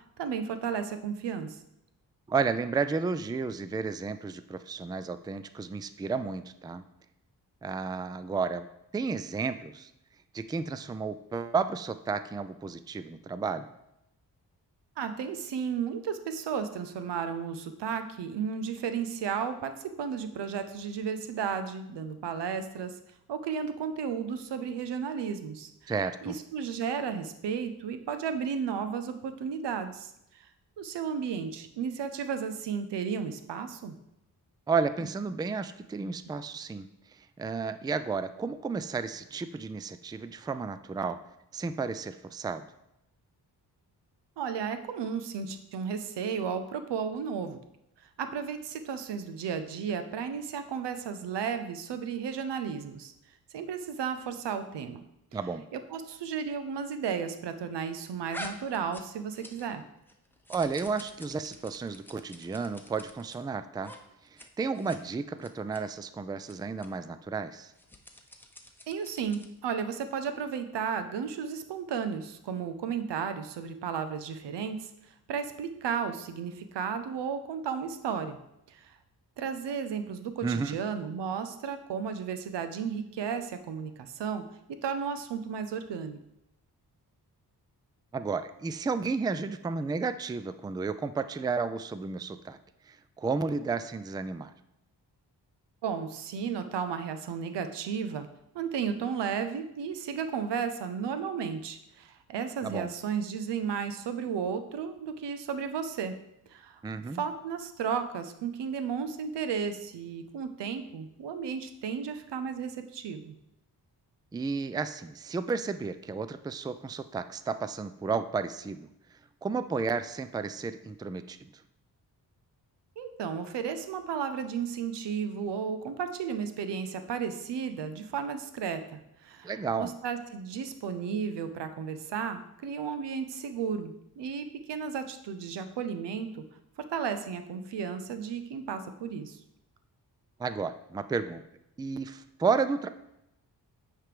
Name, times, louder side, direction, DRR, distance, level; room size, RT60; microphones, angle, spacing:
voice 1, 0.2-1.6 15.0-23.0 23.3-25.9 26.2-30.5 30.8-34.0 44.4-47.6 48.2-53.1 53.5-55.0 55.3-55.4 55.7-59.8 68.9-74.9 75.3-78.4 78.7-79.0 79.4-84.5 84.8-86.2 95.8-98.3 98.5-106.2 106.5-106.8 107.1-113.4 123.0-136.4 136.9-139.4, right 7 dB, 90° right, 9 dB, 0.7 m, -34 dB
voice 2, 2.3-6.9 7.6-8.7 8.9-9.9 10.3-13.7 25.9-26.4 34.7-36.9 37.4-41.2 41.5-42.7 55.3-55.6 60.5-63.9 64.6-67.7 80.4-80.8 88.1-92.6 92.9-94.5 102.6-102.9 106.8-107.3 114.3-118.9 119.4-121.5 129.4-129.9 140.4-141.4 141.8-142.9, right 4 dB, 10° right, 12 dB, 0.3 m, -32 dB
sound 1, 58.3-59.8 60.1-63.4 63.8-64.0 64.3-64.5 64.7-65.0 65.4-65.8 66.4-66.5 66.8-66.9 67.7-69.6, left 1 dB, 5° left, 0.8 m, -46 dB
9.1 x 3.2 x 5.0 m, 0.86 s
cardioid pair, 65°, 41 cm